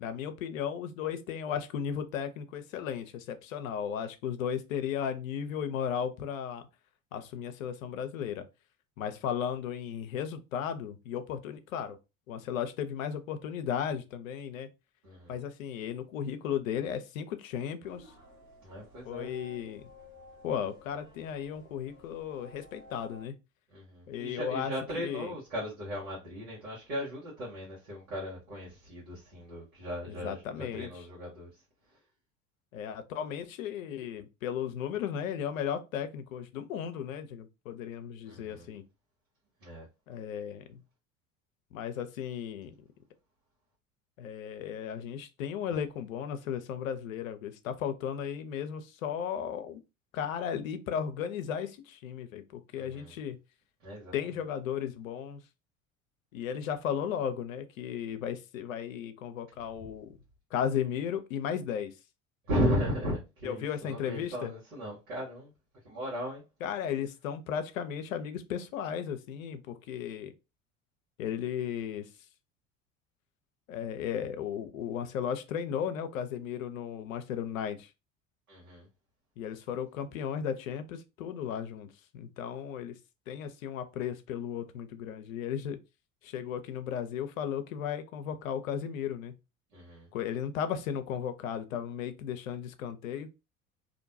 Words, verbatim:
Na minha opinião, os dois têm, eu acho que um nível técnico excelente, excepcional. Eu acho que os dois teriam nível e moral para assumir a seleção brasileira. Mas falando em resultado e oportunidade, claro, o Ancelotti teve mais oportunidade também, né? Uhum. Mas assim, ele, no currículo dele é cinco Champions. É, pois é. Foi. Pô, o cara tem aí um currículo respeitado, né? Uhum. E E já, eu e já acho treinou que. os caras do Real Madrid, né? Então acho que ajuda também, né? Ser um cara conhecido, assim, do, que já, já, já treinou os Exatamente. jogadores. É, atualmente, pelos números, né, ele é o melhor técnico hoje do mundo, né, diga- poderíamos dizer Uhum. assim. É. É, mas assim, é, a gente tem um elenco bom na seleção brasileira. Está faltando aí mesmo só o cara ali para organizar esse time, velho, porque a Uhum. gente É, tem exatamente. jogadores bons e ele já falou logo, né, que vai ser, vai convocar o Casemiro e mais dez. Que Você ouviu isso, essa não vi ele entrevista? falando isso não. Caramba, que moral, hein? Cara, eles estão praticamente amigos pessoais, assim, porque eles. é, é, o, o Ancelotti treinou, né, o Casemiro no Manchester United. Uhum. E eles foram campeões da Champions e tudo lá juntos. Então, eles têm, assim, um apreço pelo outro muito grande. E ele che- chegou aqui no Brasil, falou que vai convocar o Casemiro, né? Uhum. Co- Ele não estava sendo convocado, estava meio que deixando de escanteio.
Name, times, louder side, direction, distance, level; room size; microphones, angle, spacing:
voice 1, 0.0-6.6 7.1-8.5 9.0-12.0 12.3-14.7 15.3-18.1 19.1-19.8 20.4-23.3 24.1-25.3 30.1-31.0 32.7-38.8 40.1-40.8 41.7-42.7 44.2-49.8 50.1-53.4 54.1-55.4 56.3-60.2 60.5-61.9 63.4-64.5 66.6-70.3 71.2-72.1 73.7-77.9 79.4-83.0 83.3-85.8 86.2-89.3 90.1-93.3, left 8 dB, 75° left, 0.5 m, -35 dB
voice 2, 15.0-15.4 18.6-19.3 23.7-30.4 30.7-31.5 38.3-38.7 39.6-39.9 52.7-53.1 53.8-54.1 59.8-59.9 62.5-65.5 65.8-66.4 78.5-78.9 89.7-90.1, equal, 80° right, 1.1 m, -36 dB
sound 1, 17.8-23.2, left 1 dB, 55° right, 1.3 m, -55 dB
2.5 x 2.2 x 2.6 m
figure-of-eight pair, 65°, 41 cm